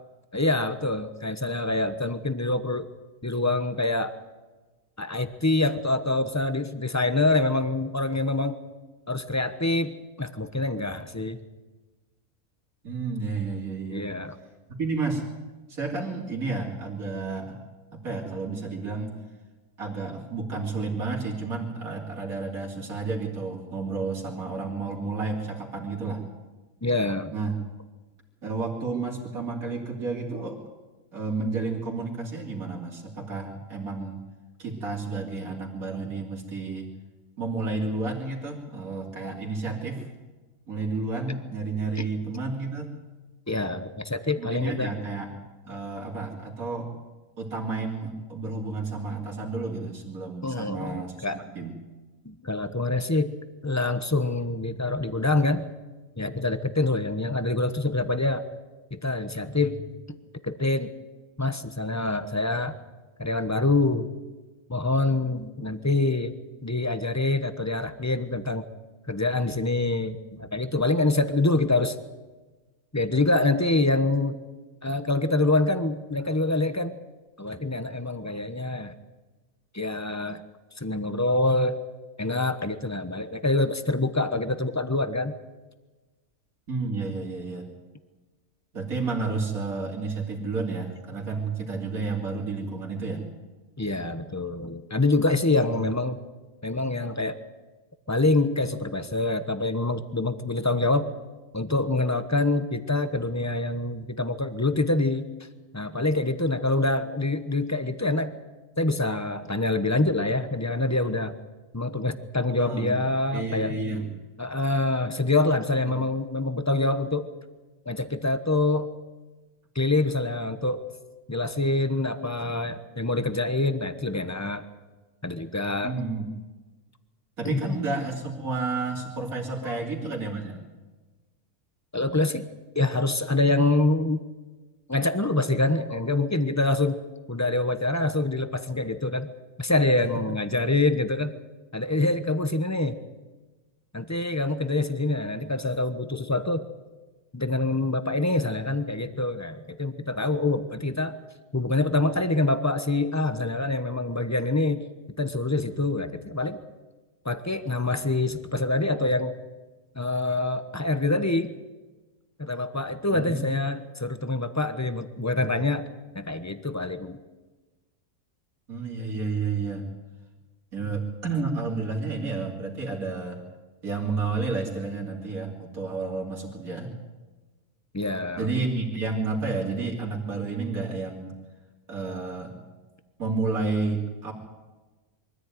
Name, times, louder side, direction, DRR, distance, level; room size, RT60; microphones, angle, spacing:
voice 1, 0.3-2.9 3.2-4.1 5.0-8.6 9.1-11.4 13.9-14.4 26.8-27.3 42.0-42.1 43.5-44.9 50.4-51.4 52.2-53.4 53.6-55.7 56.2-58.4 58.9-60.2 60.4-60.9 61.4-62.8 63.2-64.1 64.7-66.3 66.6-68.6 69.1-72.0 72.9-74.4 74.8-76.9 77.4-78.9 79.7-80.4 80.8-81.8 82.2-85.3 93.8-96.2 96.6-97.4 98.1-101.1 101.5-105.3 105.7-108.3 108.8-111.3 111.7-113.8 114.4-117.3 117.9-118.9 119.7-120.9 121.3-124.6 125.2-126.0 127.4-127.8 129.6-129.7 131.9-132.5 132.7-134.2 134.9-137.0 137.3-139.3 139.6-141.3 141.7-143.0 143.9-146.7 147.3-151.2 151.5-154.9 155.2-156.6 157.2-159.4 159.9-161.5 162.4-165.9 166.1-167.2 177.9-178.5, left 2 dB, 15° left, 10 dB, 1.0 m, -25 dB
voice 2, 12.8-14.1 14.8-15.2 15.7-17.6 17.9-19.1 19.8-26.2 27.3-27.5 28.4-30.6 31.1-34.2 34.6-36.9 37.4-40.1 40.7-42.9 44.4-45.3 45.7-46.9 47.4-51.7 86.7-87.7 88.7-93.2 95.7-95.8 112.6-112.9 113.3-114.1 122.4-122.5 125.8-126.3 127.4-130.6 140.0-140.1 163.1-163.6 165.4-165.7 168.7-169.9 170.7-173.4 173.8-176.9 178.4-181.3 181.9-182.5 183.2-184.3, right 3 dB, 65° right, -2 dB, 3.4 m, -31 dB
23.5 x 14.5 x 9.5 m, 1.2 s
omnidirectional pair, 1.6 m